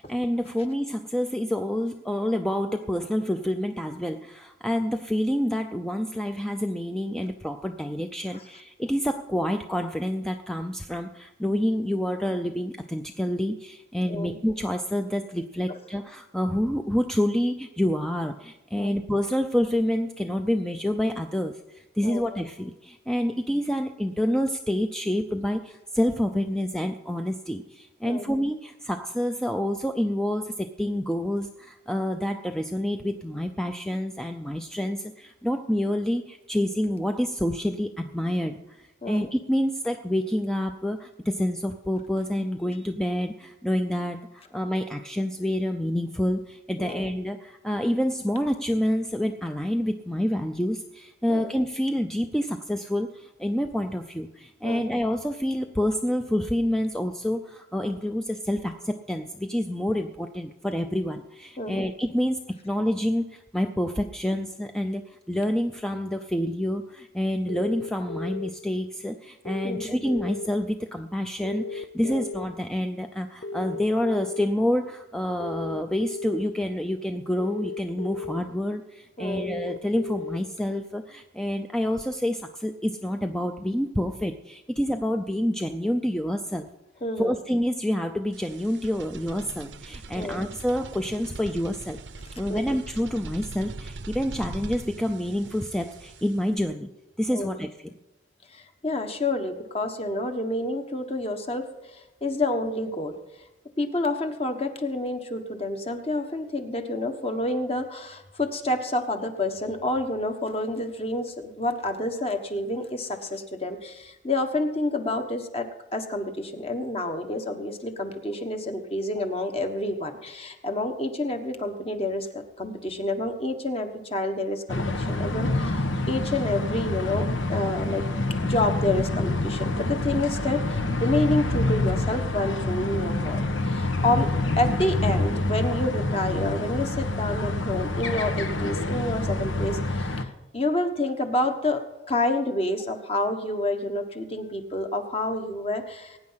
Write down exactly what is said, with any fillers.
And for me, success is all, all about the personal fulfillment as well. And the feeling that one's life has a meaning and a proper direction. It is a quiet confidence that comes from knowing you are uh, living authentically and making choices that reflect uh, who, who truly you are. And personal fulfillment cannot be measured by others. This is what I feel. And it is an internal state shaped by self awareness and honesty. And for me, success also involves setting goals uh, that resonate with my passions and my strengths, not merely chasing what is socially admired. And it means like waking up uh, with a sense of purpose and going to bed knowing that uh, my actions were uh, meaningful at the end. Uh, even small achievements, when aligned with my values, uh, can feel deeply successful in my point of view. And I also feel personal fulfillments also uh, includes a self acceptance, which is more important for everyone. And it means acknowledging my perfections and learning from the failure and learning from my mistakes and treating myself with compassion. This is not the end. Uh, uh, there are uh, still more uh, ways to you can you can grow, you can move forward. And uh, telling for myself, and I also say success is not about being perfect, it is about being genuine to yourself. First thing is you have to be genuine to your, yourself and answer questions for yourself. When I'm true to myself, even challenges become meaningful steps in my journey. This is what I feel. Yeah, surely, because you know, remaining true to yourself is the only goal. People often forget to remain true to themselves. They often think that you know, following the footsteps of other person or you know, following the dreams what others are achieving is success to them. They often think about it as, as competition, and nowadays, obviously, competition is increasing among everyone. Among each and every company, there is co- competition. Among each and every child, there is competition. Among each and every you know uh, like job there is competition, but the thing is that remaining true to yourself while doing your work. Um, at the end, when you retire, when you sit down at home in your eighties, in your seventies, you will think about the kind ways of how you were you know treating people, of how you were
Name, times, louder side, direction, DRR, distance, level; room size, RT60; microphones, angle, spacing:
voice 1, 0.0-86.7 87.2-92.0 92.4-96.9 97.2-97.7, equal, 5° left, 5 dB, 0.5 m, -28 dB
voice 2, 46.8-47.1 51.3-51.5 54.6-54.8 61.6-61.9 69.6-70.0 72.0-72.2 79.2-79.5 87.0-87.4 90.1-90.4 92.5-92.6 97.3-97.6 98.5-103.2 103.8-128.0 128.4-134.3 134.6-146.2, left 2 dB, 30° left, 6 dB, 1.2 m, -29 dB
sound 1, 67.5-68.5 69.4-70.5 71.4-72.4 73.4-74.4 75.4-76.4 77.4-78.4 79.4-80.4, left 3 dB, 55° left, 0.6 m, -34 dB
sound 2, 88.3-96.6, right 2 dB, 70° right, 0.8 m, -41 dB
sound 3, 124.7-140.2, left 2 dB, 75° left, 1.2 m, -27 dB
22.0 x 9.6 x 5.7 m, 1.0 s
head